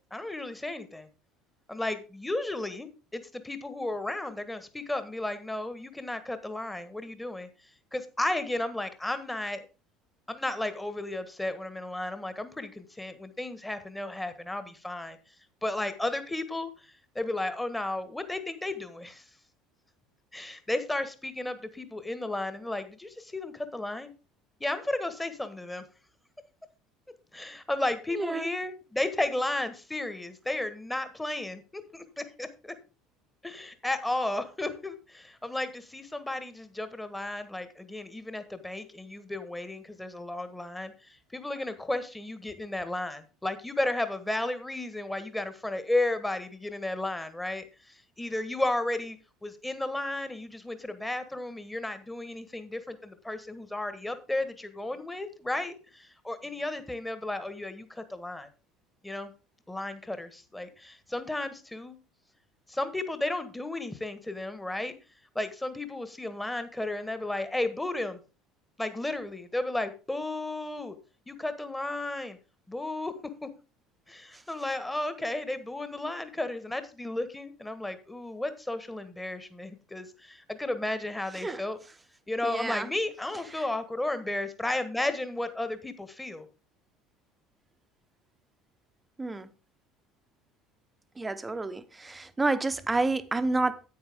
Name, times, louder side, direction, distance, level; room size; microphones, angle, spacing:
voice 1, 0.1-1.1 1.7-7.5 7.9-9.6 10.3-15.2 15.6-16.9 17.1-19.3 20.3-24.1 24.6-25.8 27.3-32.7 33.4-49.2 49.4-58.5 59.0-59.3 59.7-62.0 62.7-64.9 65.3-68.2 68.8-71.0 71.3-72.4 72.7-73.1 73.4-73.5 74.1-81.8 82.3-86.5, left 2 dB, 10° left, 1.4 m, -33 dB
voice 2, 28.1-28.5 74.3-74.4 81.3-81.6 82.4-82.9 83.5-83.7 89.2-89.5 91.2-93.8, right 3 dB, 15° right, 0.9 m, -29 dB
9.5 x 8.9 x 3.6 m
figure-of-eight pair, 65°, 0 cm